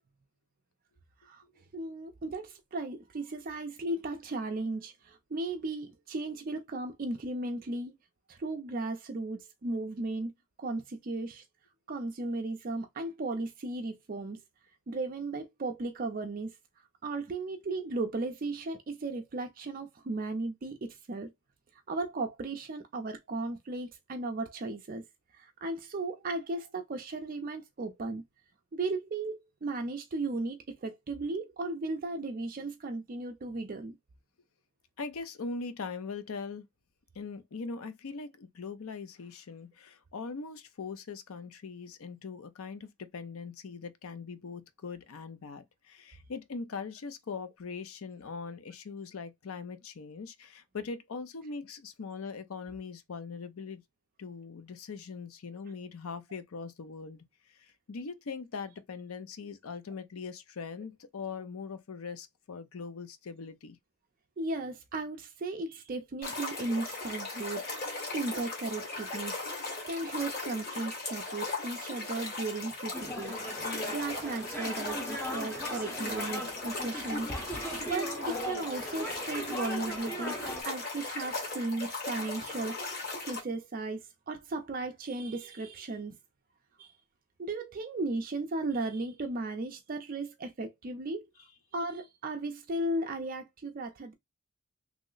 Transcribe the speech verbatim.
Mm, that's pre- precisely the challenge. Maybe change will come incrementally through grassroots movement, consequence, consumerism, and policy reforms driven by public awareness. Ultimately, globalization is a reflection of humanity itself, our cooperation, our conflicts, and our choices. And so, I guess the question remains open. Will we manage to unite effectively, or will the divisions continue to widen? I guess only time will tell. And, you know, I feel like globalization almost forces countries into a kind of dependency that can be both good and bad. It encourages cooperation on issues like climate change, but it also makes smaller economies vulnerable to decisions, you know, made halfway across the world. Do you think that dependency is ultimately a strength or more of a risk for global stability? Yes, I would say it's definitely a mix of both. Interconnectedness can help countries support each other during crises like natural disasters or economic recession, but it can also create vulnerabilities as we have seen with financial crises or supply chain disruptions. Do you think nations are learning to manage that risk effectively, or are we still reactive rather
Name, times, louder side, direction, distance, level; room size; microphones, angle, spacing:
voice 1, 1.7-7.9 8.3-10.3 10.6-11.4 11.9-14.4 14.9-16.5 17.0-21.3 21.9-25.0 25.3-28.2 28.7-34.0 64.4-69.4 69.9-82.9 83.2-86.1 86.8-86.9 87.4-91.3 91.7-94.1, right 2 dB, 40° right, 0.4 m, -36 dB
voice 2, 35.0-36.7 37.1-53.8 54.2-63.8, left 4 dB, 70° left, 0.5 m, -41 dB
sound 1, 66.2-83.4, left 3 dB, 45° left, 1.2 m, -38 dB
sound 2, 72.9-80.6, equal, 10° left, 0.7 m, -38 dB
3.0 x 2.0 x 3.8 m
head